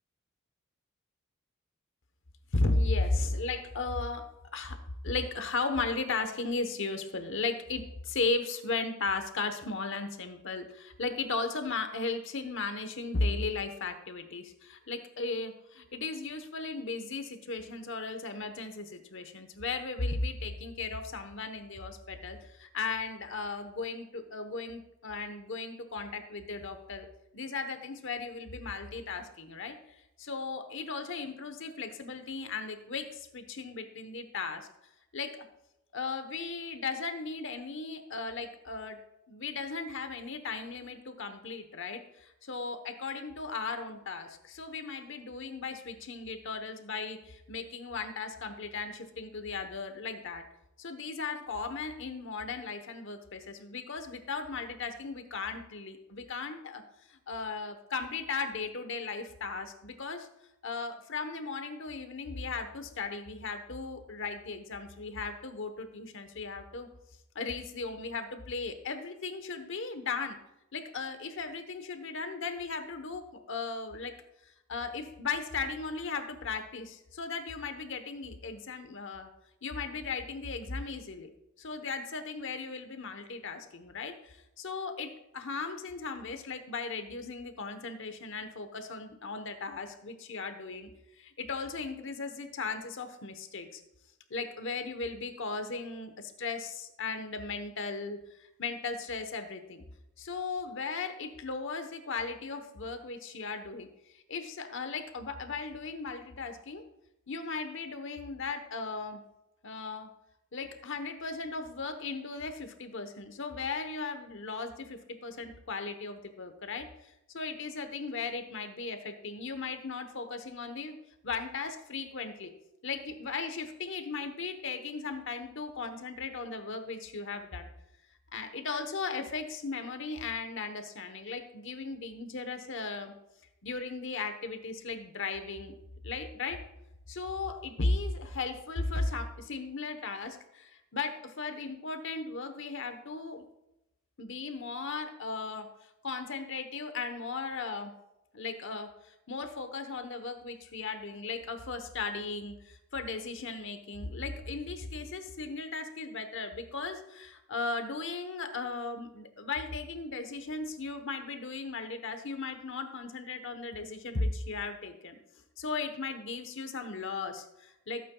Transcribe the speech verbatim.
Yes, like uh h- like how multitasking is useful. Like it saves when tasks are small and simple. Like it also ma- helps in managing daily life activities. Like uh, it is useful in busy situations or else emergency situations where we will be taking care of someone in the hospital and uh, going to uh, going and going to contact with the doctor. These are the things where you will be multitasking, right? So it also improves the flexibility and the quick switching between the task. Like uh, we doesn't need any uh, like uh, we doesn't have any time limit to complete, right? So according to our own task, so we might be doing by switching it or else by making one task complete and shifting to the other, like that. So these are common in modern life and workspaces, because without multitasking we can't li- we can't uh, uh, complete our day to day life task. Because uh, from the morning to evening we have to study, we have to write the exams, we have to go to tuitions, we have to reach the home, we have to play, everything should be done. Like uh, if everything should be done, then we have to do uh, like uh, if by studying only you have to practice, so that you might be getting the exam uh, you might be writing the exam easily. So that's the thing where you will be multitasking, right? So it harms in some ways, like by reducing the concentration and focus on on the task which you are doing. It also increases the chances of mistakes, like where you will be causing stress and mental mental stress, everything. So where it lowers the quality of work which you are doing. If s- uh, like uh, wh- while doing multitasking, you might be doing that uh, uh, like one hundred percent of work into the fifty percent, so where you have lost the fifty percent quality of the work, right? So it is a thing where it might be affecting, you might not focusing on the one task frequently. Like while shifting, it might be taking some time to concentrate on the work which you have done. Uh, it also affects memory and understanding, like giving dangerous uh, during the activities like driving, like, right? So it is helpful for some simpler task, but for important work we have to be more uh, concentrative and more uh, like uh, more focus on the work which we are doing, like uh, for studying, for decision making. Like in these cases single task is better, because uh, doing um, while taking decisions you might be doing multitask, you might not concentrate on the decision which you have taken, so it might gives you some loss. Like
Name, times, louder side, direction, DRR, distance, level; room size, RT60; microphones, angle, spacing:
voice 1, 2.5-4.3 4.5-4.8 5.0-27.1 27.3-34.7 35.1-35.3 35.9-39.0 39.3-50.4 50.8-56.8 57.1-60.3 60.6-66.9 67.3-70.4 70.7-74.1 74.7-79.3 79.6-81.3 81.6-90.9 91.2-93.8 94.3-98.2 98.6-99.8 100.2-103.9 104.1-106.8 107.3-109.2 109.6-110.1 110.5-121.0 121.2-122.5 122.8-127.7 128.3-133.1 133.6-135.7 136.0-136.6 137.1-143.4 144.2-145.7 146.0-147.9 148.3-165.2 165.6-168.0, left 4 dB, 65° left, 8 dB, 1.0 m, -36 dB
16.0 x 8.5 x 2.3 m, 0.87 s
head